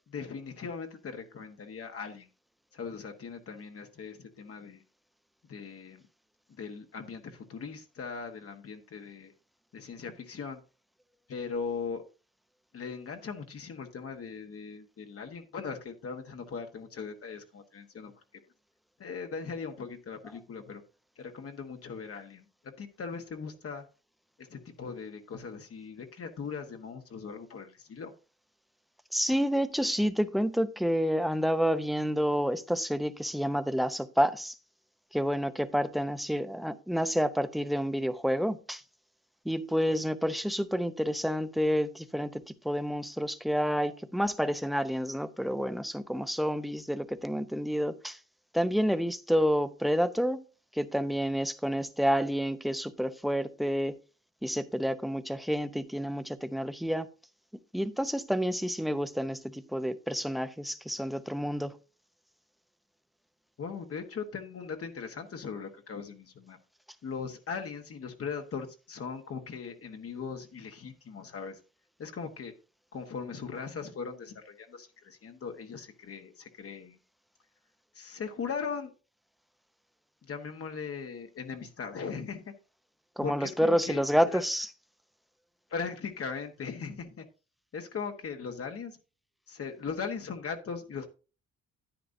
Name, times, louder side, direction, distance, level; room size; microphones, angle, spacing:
voice 1, 0.1-2.3 2.7-4.8 5.5-6.0 6.6-9.3 9.7-10.6 11.3-12.0 12.7-18.1 19.0-20.8 21.2-22.4 22.8-23.8 24.4-28.1 63.6-66.6 67.0-71.6 72.0-72.5 72.9-77.0 77.9-78.9 80.3-82.5 83.2-84.4 85.7-87.2 87.7-89.0 89.5-91.1, left 5 dB, 50° left, 1.4 m, -39 dB
voice 2, 29.1-34.6 35.1-38.8 39.4-48.2 48.5-50.4 50.7-54.0 54.4-57.1 57.7-61.7 83.2-84.7, equal, ahead, 0.8 m, -29 dB
10.5 x 9.4 x 2.7 m
cardioid pair, 90°, 30 cm